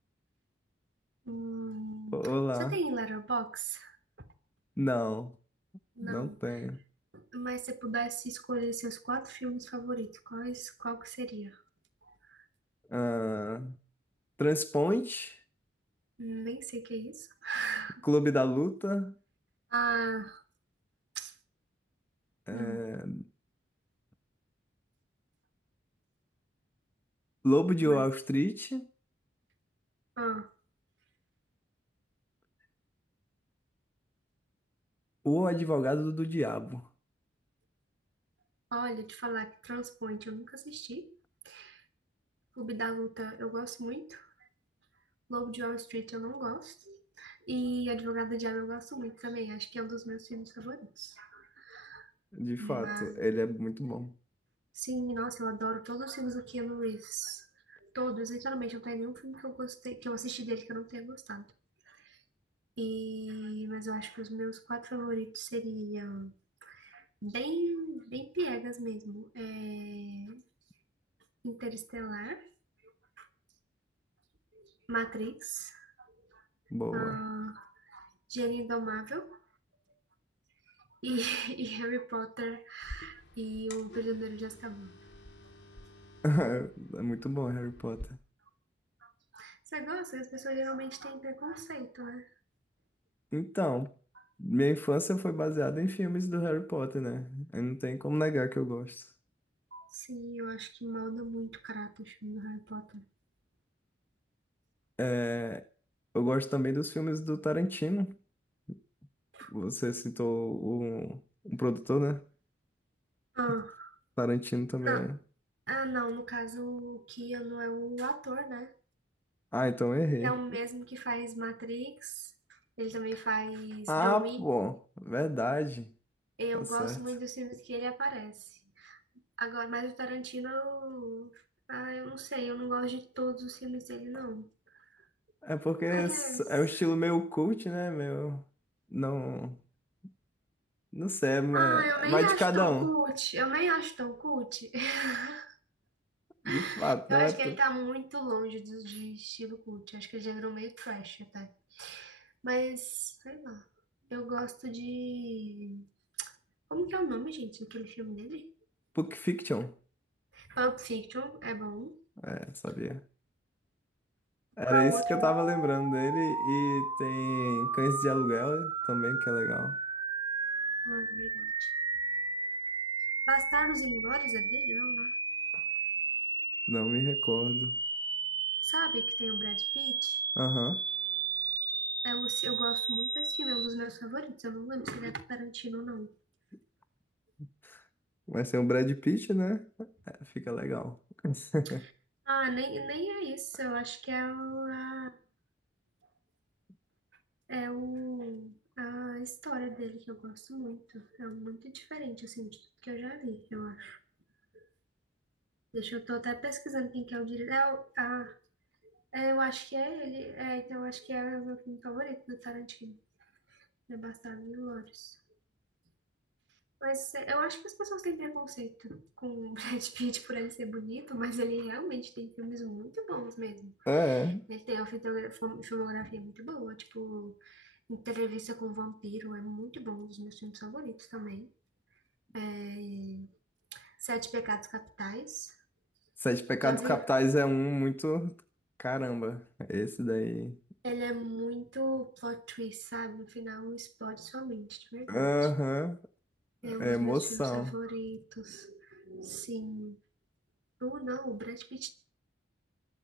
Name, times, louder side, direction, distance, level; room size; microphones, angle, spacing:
voice 1, 1.2-2.2 2.6-3.9 4.2-4.3 6.0-6.6 7.1-11.6 16.2-18.1 19.7-20.4 21.2-21.3 22.5-22.9 27.8-28.1 30.2-30.5 38.7-41.1 41.4-41.8 42.6-44.3 45.3-52.1 52.6-53.2 54.7-57.4 57.7-61.5 61.9-62.0 62.8-66.3 66.6-70.4 71.4-72.4 73.2-73.3 74.9-75.9 76.9-79.4 81.0-84.9 89.0-92.3 99.7-103.0 109.3-109.5 113.3-113.9 114.8-115.1 115.7-118.7 120.2-122.3 122.8-124.4 126.4-128.4 128.8-129.0 129.4-131.3 131.7-134.5 135.9-136.4 141.5-145.5 146.4-153.6 154.1-155.9 156.2-156.3 156.7-158.5 160.3-161.9 164.7-165.3 170.8-171.7 173.3-175.1 178.6-180.2 182.0-186.1 192.3-195.2 197.5-204.0 205.7-208.3 209.1-213.0 213.9-215.1 216.8-223.7 224.0-224.2 224.5-231.5 232.3-233.3 233.7-235.5 236.6-237.0 240.8-245.3 246.6-250.0 250.8-251.9, right 3 dB, 70° right, 3.2 m, -36 dB
voice 2, 2.1-2.8 4.8-5.3 6.0-6.8 12.9-13.8 14.4-15.4 18.0-19.1 22.5-23.2 27.4-28.9 35.2-36.8 52.3-54.1 76.7-77.2 86.2-88.2 93.3-93.9 94.4-99.1 105.0-105.6 106.1-108.2 108.7-108.8 109.5-112.2 114.2-115.2 119.5-120.3 123.9-125.9 126.8-127.0 135.4-138.4 138.9-139.6 140.9-142.9 146.4-147.5 158.9-159.7 162.2-163.0 164.6-169.8 176.7-177.8 180.4-180.8 187.4-187.8 188.3-191.0 191.2-191.9 223.9-224.5 236.2-238.3 238.8-240.6 245.1-246.0 246.6-247.8, equal, 10° left, 1.3 m, -31 dB
sound 1, 82.8-88.1, left 1 dB, 65° left, 4.6 m, -50 dB
sound 2, 164.7-183.7, right 4 dB, 20° right, 1.3 m, -33 dB
25.0 x 12.5 x 9.2 m
head